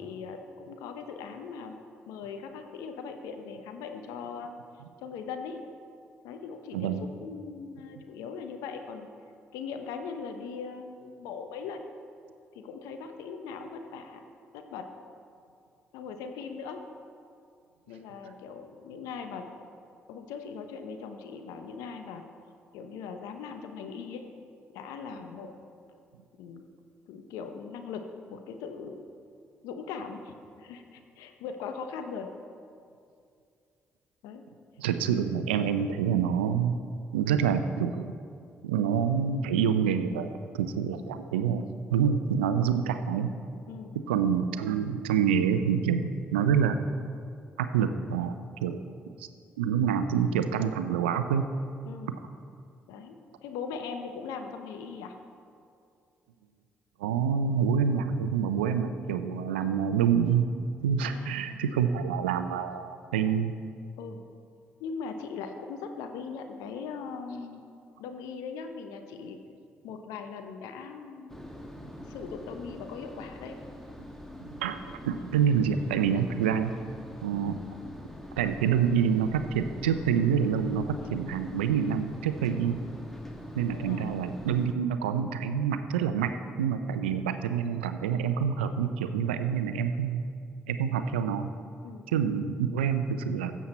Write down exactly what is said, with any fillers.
Thì, ờ, cũng có cái dự án mà mời các bác sĩ ở các bệnh viện về khám bệnh cho cho người dân ấy. Đấy, thì cũng chỉ tiếp xúc, Vâng. ơ, chủ yếu là như vậy, còn kinh nghiệm cá nhân là đi, ơ, mổ mấy lần thì cũng thấy bác sĩ lúc nào cũng vất vả, tất bật. Xong rồi xem phim nữa. Nên là, kiểu, những ai mà hôm trước chị nói chuyện với chồng chị bảo những ai mà, kiểu như là, dám làm trong ngành y ấy, đã là một, ừm, kiểu, năng lực, một cái sự dũng cảm vượt qua khó khăn rồi. Đấy. Thực sự là em em thấy là nó rất là, kiểu, nó phải yêu nghề và thực sự là cảm thấy là đúng rồi, chị nói là dũng cảm ấy. Chứ Ừm. còn trong trong nghề ấy thì, kiểu, nó rất là áp lực và, kiểu, s lúc nào cũng, kiểu, căng thẳng đầu óc ấy. Ừm. Đấy. Thế bố mẹ em thì cũng làm trong nghề y à? Có, bố em làm nhưng mà bố em làm, kiểu, ờ, làm, ờ, đông y chứ chứ không phải là làm, ờ, tây y. Ừ. Nhưng mà chị lại cũng rất là ghi nhận cái, ơ, đông y đấy nhá, vì nhà chị một vài lần đã sử dụng đông y và có hiệu quả đấy. Tất nhiên rồi chị ạ, tại vì á thực ra nhá, ờ, tại vì cái đông y nó phát triển trước tây y rất là lâu, nó phát triển hàng mấy nghìn năm trước tây y. Nên là thành ra là đông y nó có những cái mặt rất là mạnh, nhưng mà tại vì bản thân em cảm thấy là em không hợp với kiểu như vậy nên là em em không học theo nó. Ừm. Chứ bố em thực sự là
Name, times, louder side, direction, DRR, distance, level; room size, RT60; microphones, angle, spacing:
voice 1, 0.0-1.7 2.1-4.5 5.0-5.6 6.2-6.9 7.2-9.1 9.5-11.8 12.5-14.2 14.5-14.8 15.9-16.8 17.9-19.5 20.1-22.2 22.7-24.2 24.7-25.5 26.4-26.6 27.1-28.0 28.3-29.0 29.6-32.3 34.2-34.4 40.7-41.0 43.7-44.0 51.8-52.2 52.9-55.1 61.0-61.6 64.0-64.2 64.8-67.6 68.0-69.4 69.8-71.4 72.0-73.6 76.3-76.4 81.0-81.2 83.7-84.1 87.1-87.2 91.8-92.0, left 5 dB, 75° left, 6 dB, 0.9 m, -40 dB
voice 2, 6.7-7.1 34.8-36.8 37.1-38.0 38.6-43.3 44.1-46.8 47.6-48.3 48.6-48.8 49.2-49.3 49.6-51.5 57.0-60.5 60.8-63.5 74.4-76.8 77.2-77.6 78.4-82.8 83.5-86.3 86.6-90.2 90.7-91.5 92.1-93.5, right 7 dB, 90° right, 10 dB, 0.5 m, -27 dB
sound 1, 71.3-84.7, left 1 dB, 5° left, 1.8 m, -44 dB
15.0 x 7.1 x 4.3 m, 2.4 s
hypercardioid pair, 45°, 6 cm